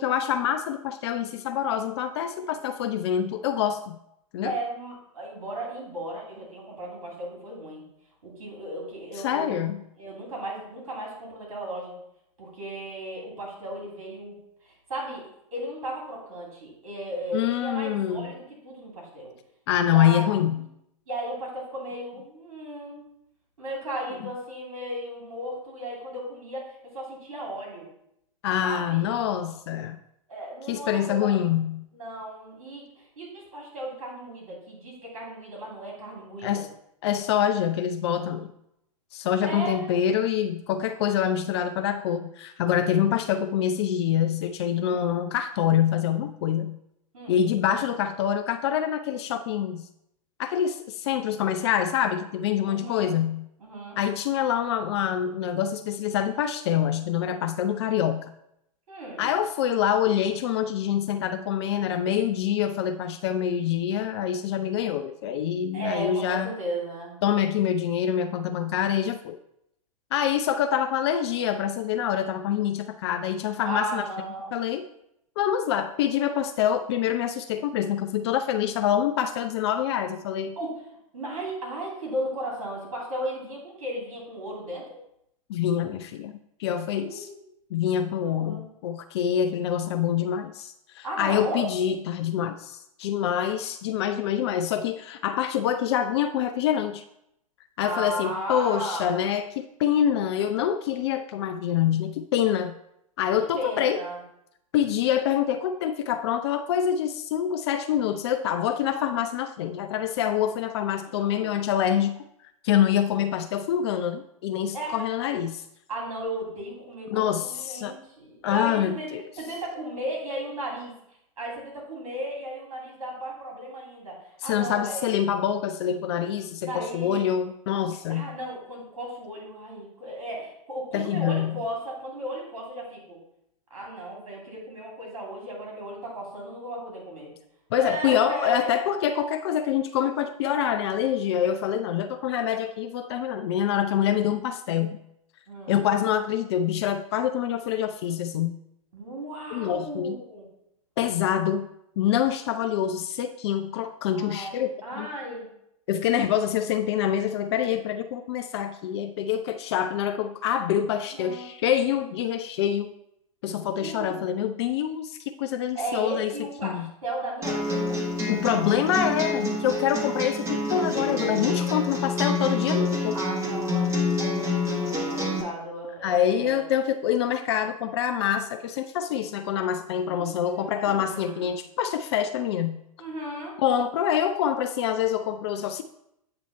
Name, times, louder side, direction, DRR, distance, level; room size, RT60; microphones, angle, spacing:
voice 1, 0.0-4.0 4.3-4.5 9.2-9.8 17.3-18.3 19.7-20.6 28.4-30.0 30.7-31.8 36.4-36.7 37.0-38.5 39.1-46.8 47.3-49.9 50.4-53.5 54.0-58.2 59.2-66.5 67.2-69.4 70.1-74.0 74.5-74.8 75.4-80.6 85.5-86.3 86.6-87.3 87.7-97.0 97.8-102.7 103.2-104.0 104.7-112.1 112.6-115.6 117.1-117.9 118.4-119.2 124.4-128.4 130.9-131.6 137.7-145.0 145.7-148.6 149.5-150.2 151.0-151.7 152.0-155.1 155.9-162.9 163.4-166.3 166.6-166.8 168.3-173.2 176.0-182.8 183.6-185.8, left 10 dB, 50° left, 8 dB, 0.4 m, -26 dB
voice 2, 4.4-7.9 8.2-9.7 10.0-12.0 12.4-14.4 14.6-15.2 15.5-19.3 19.8-20.7 21.1-23.1 23.6-27.9 28.6-29.2 30.3-31.5 31.9-36.6 39.4-39.9 44.8-45.1 47.1-47.4 52.7-53.1 53.6-54.0 58.9-59.3 65.7-67.2 73.6-74.6 80.6-85.0 87.0-87.4 88.2-88.6 91.0-91.7 97.8-99.2 103.5-104.2 111.0-111.6 114.7-115.0 115.9-120.9 121.4-125.2 126.6-127.2 128.1-133.2 133.7-137.3 137.8-138.7 145.5-145.8 148.9-150.5 154.1-154.5 154.8-155.5 161.1-161.4 163.8-164.3 165.7-168.0 173.1-176.7 180.0-181.5 183.0-183.6, right 1 dB, 70° right, -2 dB, 2.5 m, -35 dB
sound 1, 167.4-175.4, left 2 dB, 15° right, 1.4 m, -27 dB
8.5 x 3.0 x 5.4 m, 0.78 s
figure-of-eight pair, 100°, 18 cm